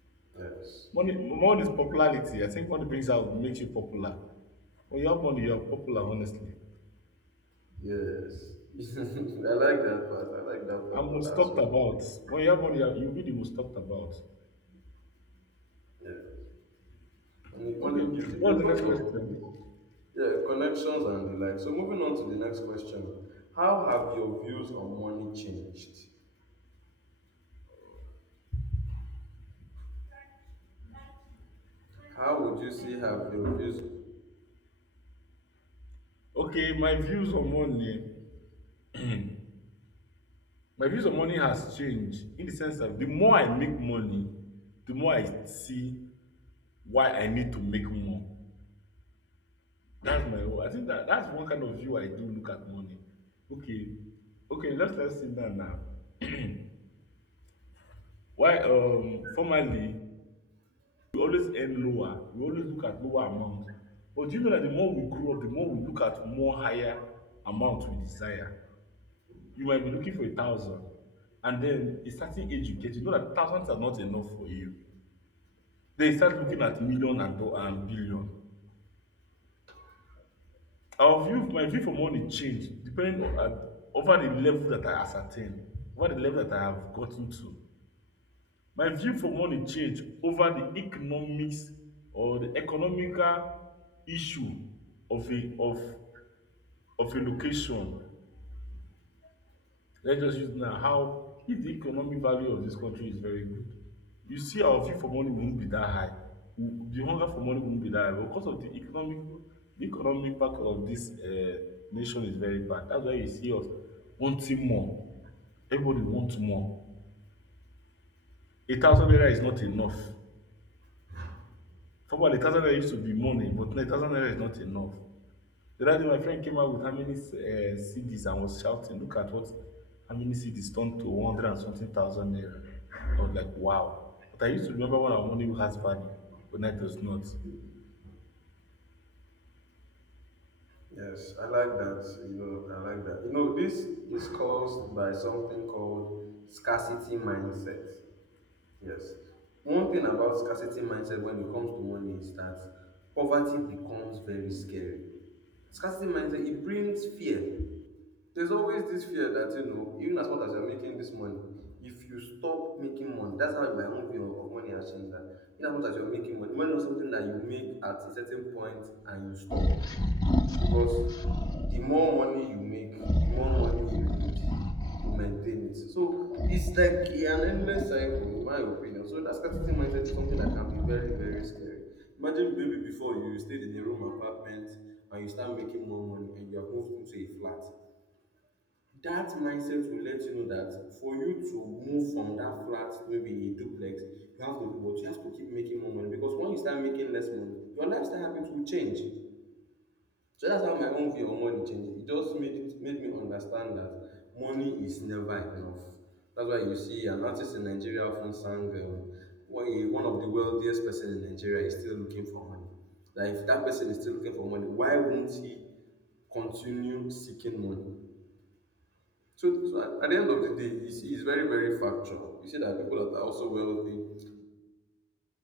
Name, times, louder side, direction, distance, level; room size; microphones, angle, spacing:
voice 1, 0.3-0.9 7.8-11.4 16.0-16.3 17.5-19.0 19.2-19.4 20.1-23.1 23.5-26.0 30.1-30.3 30.9-31.1 32.0-33.8 59.2-59.3 69.3-69.5 72.2-72.3 76.5-76.6 121.1-121.4 137.4-137.6 138.0-138.1 140.9-146.1 146.6-147.8 148.8-149.1 149.6-152.6 153.2-155.0 155.7-157.5 158.3-161.4 161.8-165.2 165.6-169.7 170.6-171.0 171.7-174.3 175.0-181.8 182.2-184.7 185.1-187.6 189.0-190.7 191.0-194.0 194.4-199.0 200.4-203.9 204.3-205.8 206.4-209.0 209.5-212.6 213.1-215.6 216.3-217.8 219.4-224.1, right 1 dB, 60° right, 5.1 m, -32 dB
voice 2, 0.9-4.2 4.9-6.5 10.9-14.1 17.8-19.3 28.5-28.8 30.9-31.0 36.3-38.0 38.9-39.3 40.8-44.3 44.9-45.4 45.6-46.1 46.9-48.2 50.0-52.9 53.5-53.9 54.5-55.8 56.2-56.6 58.4-60.0 61.1-63.6 64.2-67.0 67.5-68.5 69.5-70.8 71.4-74.7 76.0-78.3 81.0-83.6 83.9-85.6 86.0-87.5 88.8-91.6 92.1-93.5 94.1-94.6 95.1-95.9 97.0-97.9 100.0-101.2 101.5-103.7 104.3-106.1 106.6-109.4 109.8-111.6 111.9-113.7 114.2-114.9 115.7-116.7 118.7-120.1 122.1-124.9 125.8-129.5 130.1-132.6 132.9-133.9 134.4-136.1 136.5-137.2, left 2 dB, 65° left, 1.9 m, -29 dB
sound 1, 169.5-171.8 173.0-175.3 176.3-178.6 179.2-181.6, equal, 25° left, 2.0 m, -30 dB
29.5 x 19.0 x 9.8 m
head